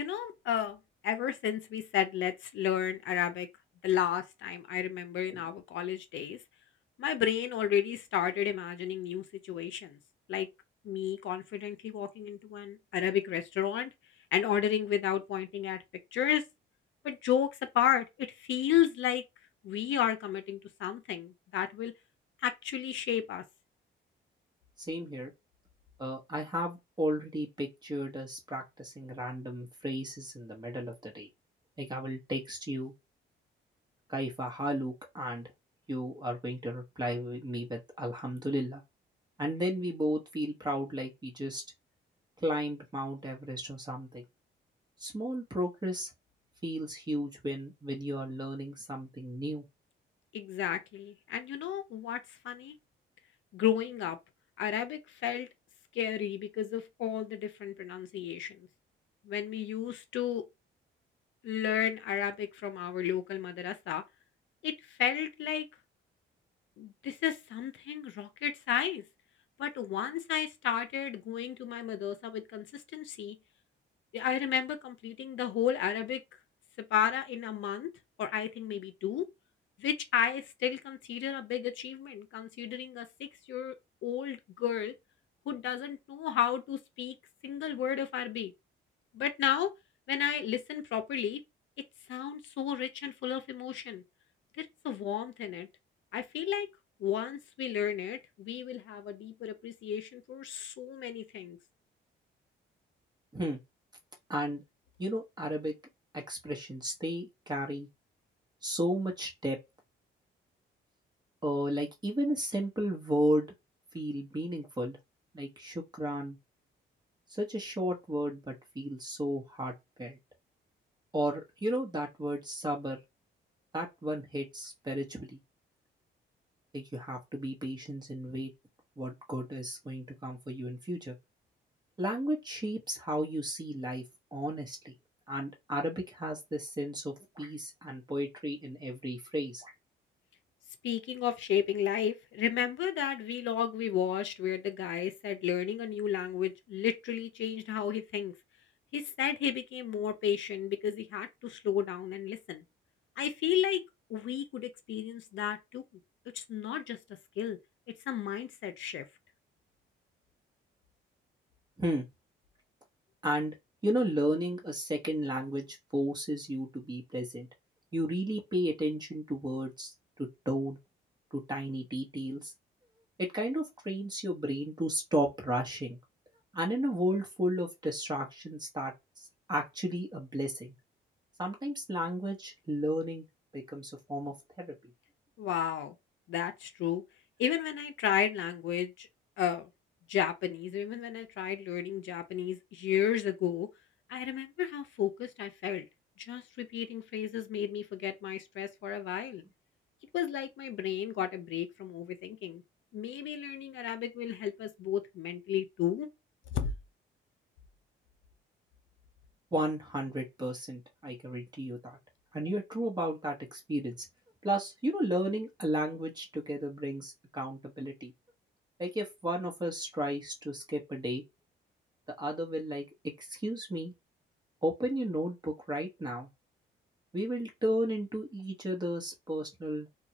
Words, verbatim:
You know, uh, ever since we said let's learn Arabic the last time, I remember in our college days, my brain already started imagining new situations, like me confidently walking into an Arabic restaurant and ordering without pointing at pictures. But jokes apart, it feels like we are committing to something that will actually shape us. Same here. Uh, I have already pictured us practicing random phrases in the middle of the day. Like I will text you Kaifa Haluk and you are going to reply with me with Alhamdulillah. And then we both feel proud like we just climbed Mount Everest or something. Small progress feels huge when, when you are learning something new. Exactly. And you know what's funny? Growing up, Arabic felt scary because of all the different pronunciations. When we used to learn Arabic from our local madrasa, it felt like this is something rocket science. But once I started going to my madrasa with consistency, I remember completing the whole Arabic Separa in a month, or I think maybe two, which I still consider a big achievement considering a six year old girl who doesn't know how to speak single word of Arabic. But now, when I listen properly, it sounds so rich and full of emotion. There is a warmth in it. I feel like once we learn it, we will have a deeper appreciation for so many things. Hmm. And you know, Arabic expressions, they carry so much depth. Uh, like even a simple word feel meaningful, like shukran, such a short word but feels so heartfelt. Or you know that word sabr, that one hits spiritually. Like you have to be patient and wait what good is going to come for you in future. Language shapes how you see life honestly, and Arabic has this sense of peace and poetry in every phrase. Speaking of shaping life, remember that vlog we watched where the guy said learning a new language literally changed how he thinks. He said he became more patient because he had to slow down and listen. I feel like we could experience that too. It's not just a skill, it's a mindset shift. Hmm. And you know, learning a second language forces you to be present. You really pay attention to words, to tone, to tiny details. It kind of trains your brain to stop rushing. And in a world full of distractions, that's actually a blessing. Sometimes language learning becomes a form of therapy. Wow, that's true. Even when I tried language, uh, Japanese, even when I tried learning Japanese years ago, I remember how focused I felt. Just repeating phrases made me forget my stress for a while. It was like my brain got a break from overthinking. Maybe learning Arabic will help us both mentally too. one hundred percent, I guarantee you that. And you're true about that experience. Plus, you know, learning a language together brings accountability. Like if one of us tries to skip a day, the other will, like, excuse me, open your notebook right now. We will turn into each other's personal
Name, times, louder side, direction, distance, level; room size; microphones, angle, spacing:
voice 1, 0.0-3.5 3.8-6.4 7.0-10.0 10.3-10.5 10.8-13.9 14.3-15.8 16.1-16.4 17.0-17.5 17.7-19.2 19.6-21.9 22.4-23.4 50.3-52.2 52.4-52.7 53.5-54.2 54.6-55.5 56.0-58.6 59.2-60.4 61.4-64.0 64.6-64.7 65.0-65.7 66.8-69.0 69.6-73.4 74.1-76.2 76.8-77.9 78.2-79.2 79.8-83.7 84.0-84.9 85.5-87.1 87.4-88.5 89.1-89.7 90.1-91.4 92.1-94.0 94.6-95.7 96.1-96.7 97.0-101.6 140.8-148.3 148.9-152.6 153.2-153.8 154.1-155.8 156.3-157.0 157.4-157.6 158.1-159.0 185.4-185.9 186.3-187.0 187.4-189.1 189.4-189.7 190.1-193.7 194.1-195.9 196.2-199.4 200.1-202.6 202.9-206.1 206.5-206.7, left 10 dB, 70° left, 0.5 m, -32 dB
voice 2, 24.8-25.3 26.0-31.3 31.8-32.9 34.1-35.5 35.9-38.8 39.4-41.6 42.4-44.2 45.0-46.1 46.6-49.6 103.3-103.6 104.3-104.6 105.0-105.7 106.1-107.9 108.6-109.6 111.4-113.5 113.9-115.0 115.3-116.4 117.3-119.7 120.0-120.2 121.1-123.0 123.7-125.4 126.7-128.5 129.0-131.1 132.0-134.0 134.3-134.9 135.3-139.7 161.8-162.1 163.2-163.5 163.8-167.5 167.9-169.9 170.2-170.8 171.3-172.5 173.2-176.0 176.5-180.7 181.4-183.2 183.5-184.7 209.5-212.0 212.3-214.0 214.4-218.1 218.8-221.2 222.2-222.8 223.2-223.9 224.6-226.3 227.1-229.9, equal, 20° right, 1.0 m, -34 dB
2.5 x 2.3 x 2.8 m
cardioid pair, 90°, 20 cm